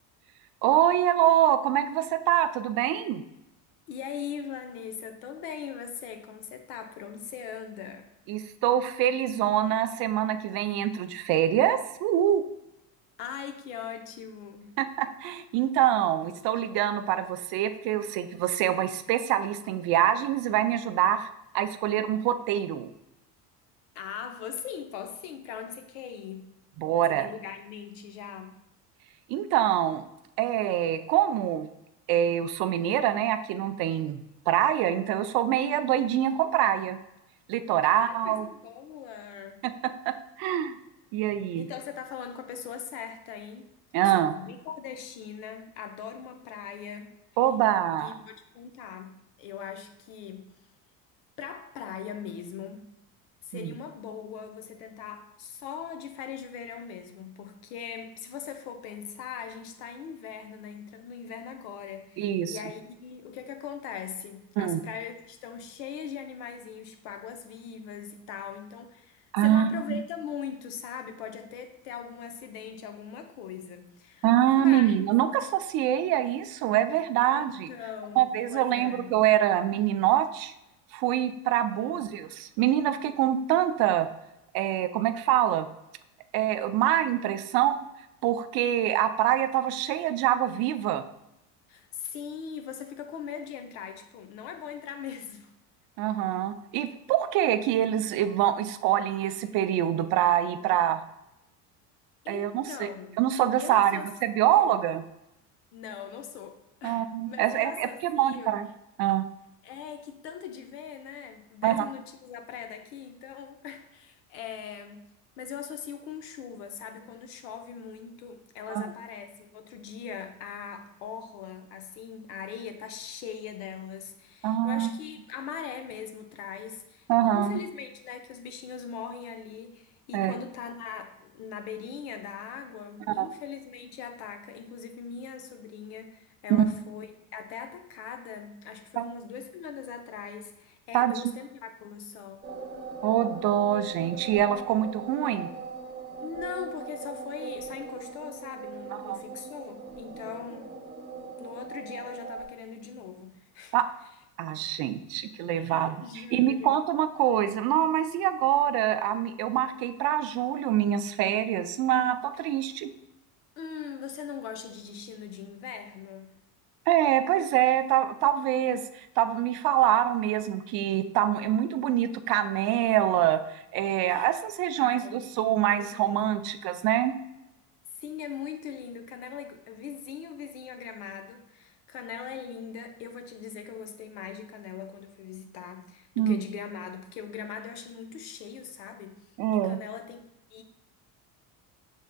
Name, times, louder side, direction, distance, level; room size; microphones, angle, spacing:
voice 1, 0.6-3.2 8.3-12.4 14.8-21.3 21.5-22.9 26.8-27.3 29.3-30.0 30.4-31.7 32.1-37.0 37.5-38.5 39.8-40.7 41.1-41.7 43.9-44.3 47.4-48.1 53.5-53.7 62.2-62.6 64.6-64.8 69.3-70.0 74.2-77.7 78.2-80.5 80.9-84.1 84.5-85.7 86.3-87.9 88.2-91.0 96.0-101.0 102.3-102.9 103.2-105.0 106.8-108.7 109.0-109.2 111.6-111.9 118.7-118.9 124.4-124.9 127.1-127.6 130.1-130.3 133.2-133.3 136.5-136.6 139.0-139.1 140.9-141.1 143.0-145.5 149.0-149.2 153.7-153.8 154.4-162.9 166.9-177.1 186.2-186.3 189.4-189.8, right 12 dB, 50° right, 0.5 m, -25 dB
voice 2, 3.9-8.1 13.2-14.8 23.9-26.5 27.1-28.5 37.8-39.7 41.5-43.7 44.1-47.2 48.0-50.5 51.4-52.9 53.5-74.2 74.6-75.0 77.3-79.1 81.8-82.0 91.7-95.5 102.2-103.2 103.6-104.1 104.4-104.9 105.7-108.5 109.6-115.1 115.4-137.1 137.3-142.5 146.2-150.7 151.4-153.7 154.7-154.8 155.6-156.8 163.6-166.3 174.1-174.3 174.7-175.3 175.8-176.5 178.0-189.2 189.5-190.2 190.5-190.6, left 8 dB, 80° left, 0.8 m, -40 dB
sound 1, 142.4-152.4, right 5 dB, 20° right, 0.7 m, -40 dB
6.3 x 3.6 x 2.2 m
supercardioid pair, 90°, 47 cm